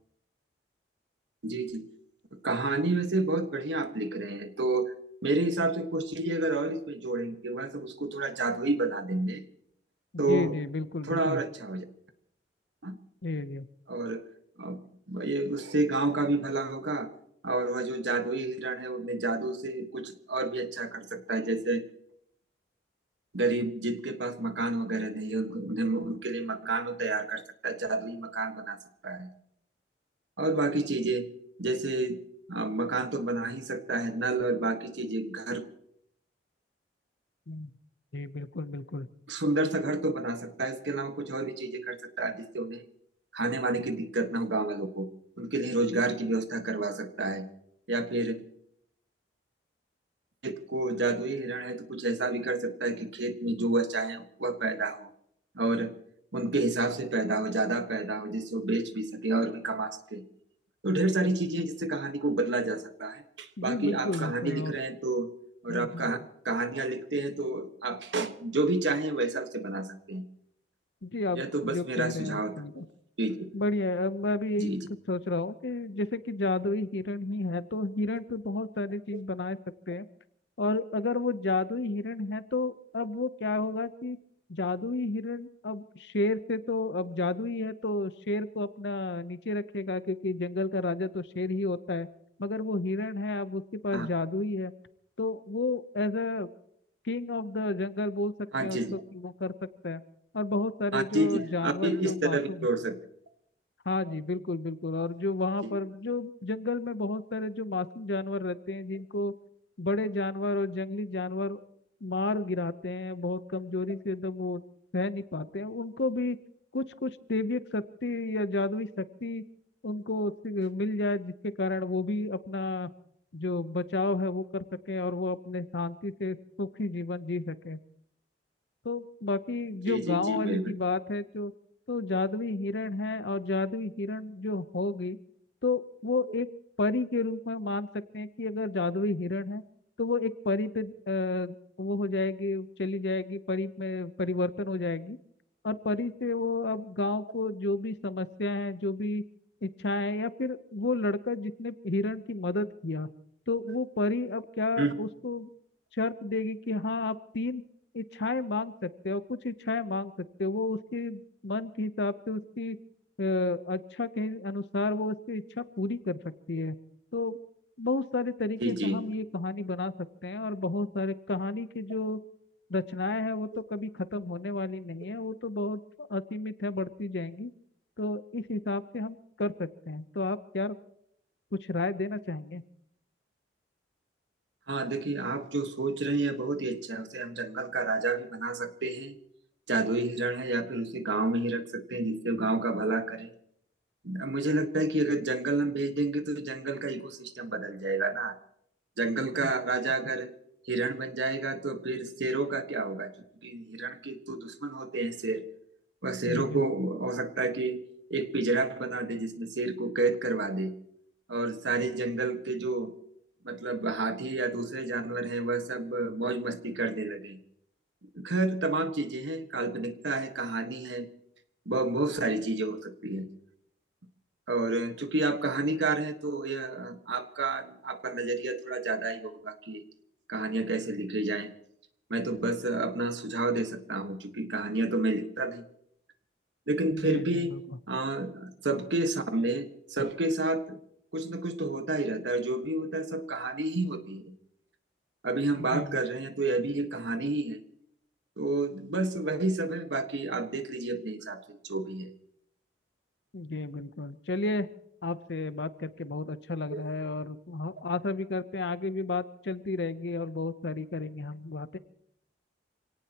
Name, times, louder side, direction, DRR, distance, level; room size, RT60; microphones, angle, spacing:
voice 1, 1.4-1.9 2.4-4.9 5.2-9.4 10.2-10.6 11.1-11.8 12.8-13.0 13.9-14.2 14.6-14.8 15.1-17.1 17.4-21.9 23.3-28.8 29.0-29.3 30.4-31.3 31.6-32.2 32.5-35.7 39.3-42.8 43.3-45.1 45.4-47.4 47.9-48.5 50.4-55.1 55.5-56.0 56.3-60.2 60.8-65.3 65.6-66.2 66.4-70.2 71.3-72.8 73.2-73.5 74.6-74.9 79.1-79.2 93.9-94.1 98.5-99.0 100.9-103.0 105.6-105.7 129.9-130.6 154.8-154.9 168.6-169.0 173.5-173.6 184.7-189.2 189.7-193.3 194.0-198.4 199.0-200.3 200.6-203.1 203.4-205.4 206.0-207.8 208.1-210.7 211.3-212.9 213.4-217.4 218.1-221.1 221.6-223.3 224.5-229.8 230.3-231.5 232.1-235.6 236.7-237.5 237.9-240.8 241.1-244.3 245.2-247.6 248.4-252.1 256.7-256.8, right 2 dB, 90° right, 8 dB, 1.5 m, -30 dB
voice 2, 10.1-11.4 13.2-13.6 37.5-37.7 38.1-39.1 63.6-64.7 65.7-66.1 71.0-72.9 73.5-74.8 75.1-79.6 79.9-80.1 80.6-84.2 84.5-92.1 92.4-94.7 95.2-96.5 97.1-100.0 100.3-102.7 103.9-109.3 109.8-111.6 112.0-114.6 114.9-116.4 116.7-119.4 119.8-122.9 123.3-127.8 128.8-131.5 131.9-135.2 135.6-136.5 136.8-139.6 140.0-145.2 145.6-149.2 149.6-153.1 153.5-155.5 156.0-157.6 157.9-162.8 163.2-166.2 166.5-166.8 167.1-167.4 167.8-172.2 172.7-177.5 178.0-180.8 181.5-182.6 199.4-199.5 200.0-200.1 206.3-206.6 236.9-237.6 245.6-246.0 253.3-254.7 255.0-261.8, left 2 dB, 75° left, 14 dB, 0.8 m, -31 dB
27.0 x 18.0 x 3.0 m, 0.70 s
head